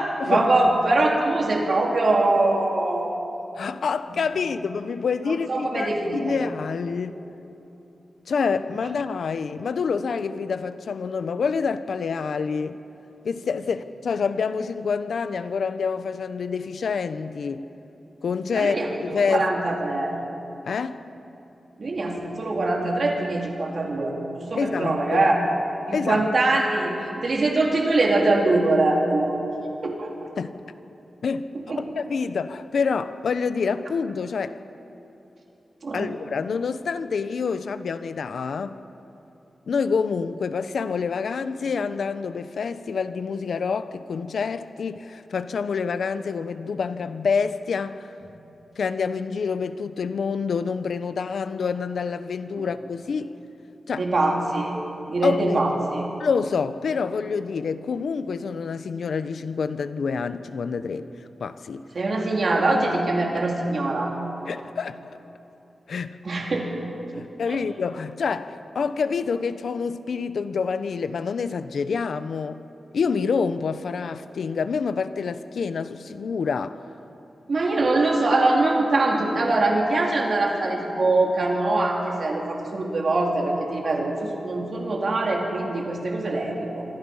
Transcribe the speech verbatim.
Proprio, però tu sei proprio Ho capito, ma mi puoi non dire so come vita definirti. ideali? Cioè, ma dai, ma tu lo sai che vita facciamo noi? Ma quali tarpaleali? Che se, se- cioè, abbiamo cinquanta anni e ancora andiamo facendo i deficienti, Ma lui ne concerti, ha solo feste. quarantatré. Eh? Lui ne ha solo quarantatré e tu ne hai cinquantadue. Giusto per cronaca, Esatto, eh? cinquanta esatto. anni, te li sei tolti tu e li hai dati a lui, guarda. Ho capito, però voglio dire, appunto, cioè, allora, nonostante io ci abbia un'età, noi comunque passiamo le vacanze andando per festival di musica rock e concerti, facciamo le vacanze come Dupanca Bestia, che andiamo in giro per tutto il mondo non prenotando, andando all'avventura così. Cioè, Dei pazzi, direi dei ok, pazzi. lo so, però voglio dire, comunque sono una signora di cinquantadue anni, cinquantatré, quasi. Sei una signora, oggi ti chiamerò signora. Capito? Cioè, ho capito che ho uno spirito giovanile, ma non esageriamo. Io mi rompo a fare rafting, a me mi parte la schiena, sono sicura. Ma io non lo so, allora non tanto, allora mi piace andare a fare tipo canoa, anche se l'ho fatto solo due volte, perché ti ripeto, non so, non so nuotare, quindi queste cose le evito.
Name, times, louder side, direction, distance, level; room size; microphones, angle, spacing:
voice 1, 0.3-3.1 5.3-6.3 18.5-18.9 19.3-20.1 21.8-25.4 25.9-27.0 27.2-29.4 29.8-30.1 31.7-31.9 35.8-36.1 52.6-52.7 54.0-54.7 55.1-56.1 61.9-64.1 66.2-66.6 67.5-67.6 77.5-86.8, right 2 dB, 45° right, 4.1 m, -23 dB
voice 2, 3.6-7.2 8.3-12.8 13.2-17.7 18.2-19.5 20.7-21.0 24.5-25.3 25.9-26.3 30.4-30.5 31.2-31.5 31.8-34.6 35.9-38.8 39.7-48.1 48.8-53.4 53.9-54.1 55.2-55.6 56.2-61.1 61.4-61.8 64.5-65.0 65.9-66.2 67.1-72.6 72.9-76.8, left 5 dB, 75° left, 0.8 m, -27 dB
27.0 x 25.0 x 5.6 m
wide cardioid pair, 170°, 0 cm